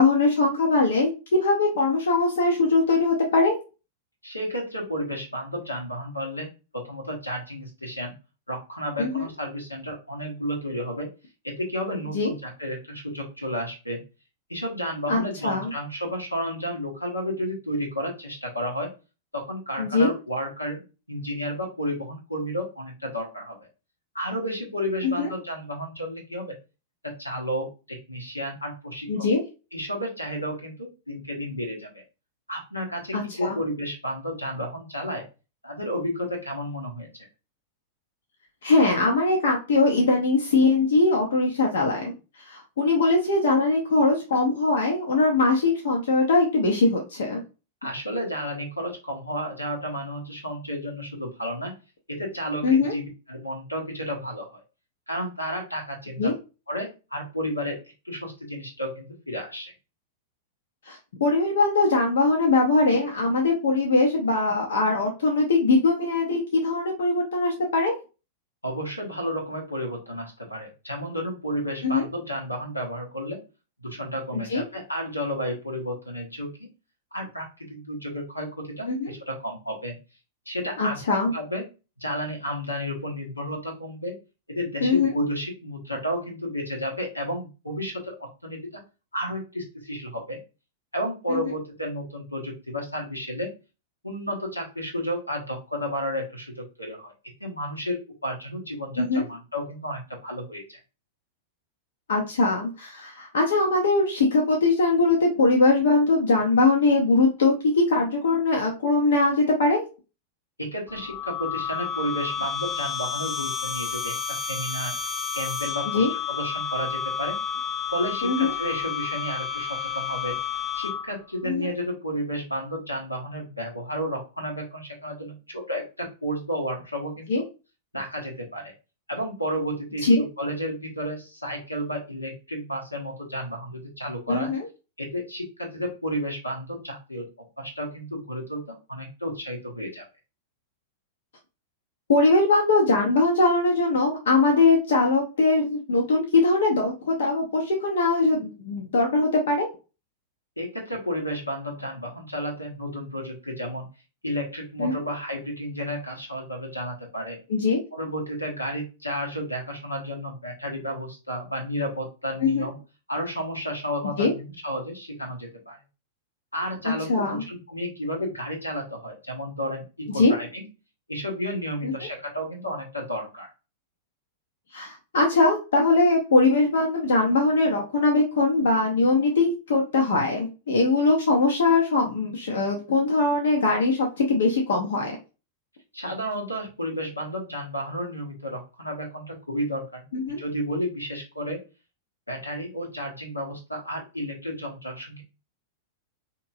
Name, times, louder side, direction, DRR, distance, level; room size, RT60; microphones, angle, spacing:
voice 1, 0.0-3.6 9.0-9.2 12.1-12.3 15.1-15.7 19.8-20.1 25.2-25.3 29.1-29.4 33.1-33.6 38.6-42.1 42.5-47.4 52.6-52.9 56.2-56.3 60.9-67.9 71.8-72.1 74.3-74.6 78.9-79.1 80.8-81.3 84.8-85.1 91.3-91.4 99.0-99.2 102.1-109.9 115.9-116.1 118.2-118.5 121.4-121.7 127.3-127.4 130.0-130.2 134.3-134.7 142.1-149.7 154.8-154.9 157.5-157.8 162.4-162.6 164.2-164.3 166.8-167.4 170.2-170.3 171.8-171.9 174.7-185.1 190.1-190.4, left 3 dB, 65° left, 0 dB, 0.7 m, -21 dB
voice 2, 4.2-8.1 8.5-11.1 11.4-14.0 14.5-18.9 19.3-23.7 24.1-26.6 27.0-29.3 29.7-32.0 32.5-35.2 35.6-37.3 47.8-51.7 52.1-54.6 55.1-56.3 56.7-57.8 58.0-59.7 68.6-73.4 73.8-76.7 77.1-79.9 80.5-81.0 81.3-81.7 82.0-84.2 84.5-88.8 89.1-90.4 90.9-93.5 94.0-97.1 97.4-100.8 110.6-114.9 115.3-117.4 117.9-120.4 120.7-127.5 127.9-128.7 129.1-134.5 135.0-137.3 137.6-140.0 150.6-153.9 154.2-157.4 157.9-162.8 163.1-165.8 166.5-170.7 171.1-173.5 185.9-191.6 192.3-195.2, equal, 90° left, 0 dB, 1.1 m, -32 dB
sound 1, 110.9-121.3, left 7 dB, 10° left, 0.5 m, -31 dB
3.7 x 2.9 x 2.6 m, 0.30 s
figure-of-eight pair, 95°, 0 cm